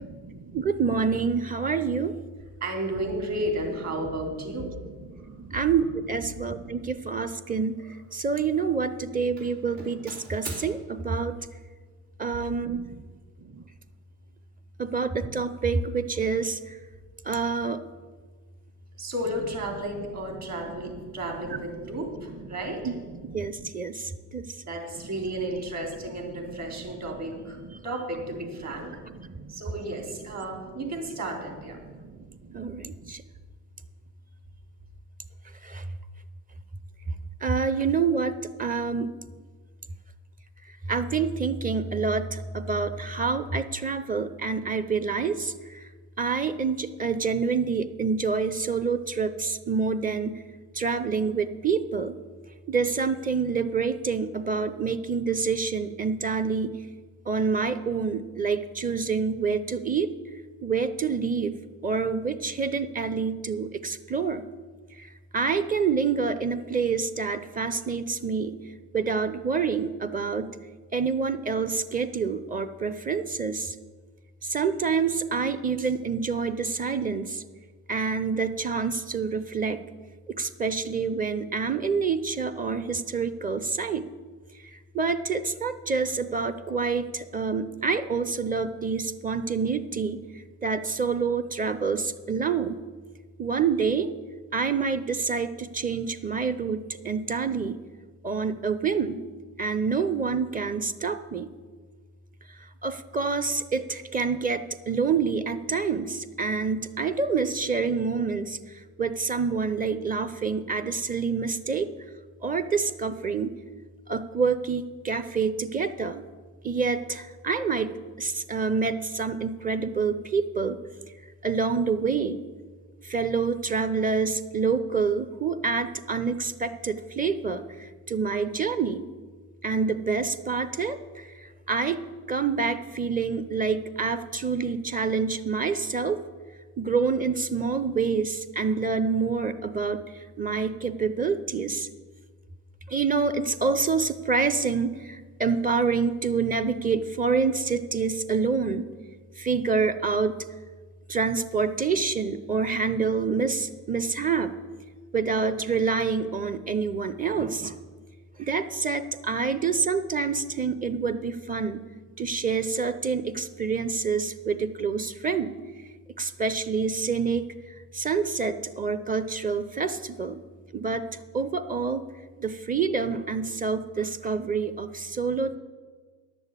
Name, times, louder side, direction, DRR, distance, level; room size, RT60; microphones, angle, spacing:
voice 1, 0.0-2.2 5.0-7.8 8.1-11.4 12.2-13.0 13.4-13.7 14.8-16.8 17.2-17.8 21.5-21.8 22.3-22.6 22.8-24.6 26.4-26.7 27.6-27.8 28.9-29.6 31.8-33.2 35.6-36.0 37.4-39.1 40.7-45.9 46.2-50.4 50.7-52.2 52.7-56.8 57.3-60.1 60.6-61.6 61.8-64.4 65.0-68.6 68.9-70.5 70.9-73.8 74.4-77.4 77.9-79.8 80.3-84.1 84.5-92.8 93.4-94.1 94.5-97.8 98.2-99.2 99.6-101.5 102.5-111.9 112.4-113.5 114.1-116.2 116.6-117.9 118.2-120.8 121.4-122.4 123.0-129.0 129.6-132.0 132.3-136.2 136.8-141.9 142.9-148.9 149.4-150.4 151.1-154.5 155.1-157.8 158.4-161.8 162.2-165.5 166.2-170.4 170.7-171.1 171.3-172.1 172.4-175.6, right 5 dB, 25° right, 12 dB, 0.7 m, -27 dB
voice 2, 2.6-4.8 19.0-22.8 24.6-27.6 27.8-28.9 29.5-31.8, right 1 dB, 50° right, 2 dB, 3.5 m, -33 dB
Doorbell, 4.4-4.6 5.1-5.5 5.8-6.1 7.1-8.2 8.4-8.9 9.4-10.6, right 4 dB, 80° right, 3.1 m, -45 dB
10.5 x 7.1 x 8.2 m, 1.5 s
supercardioid pair, 100°, 35 cm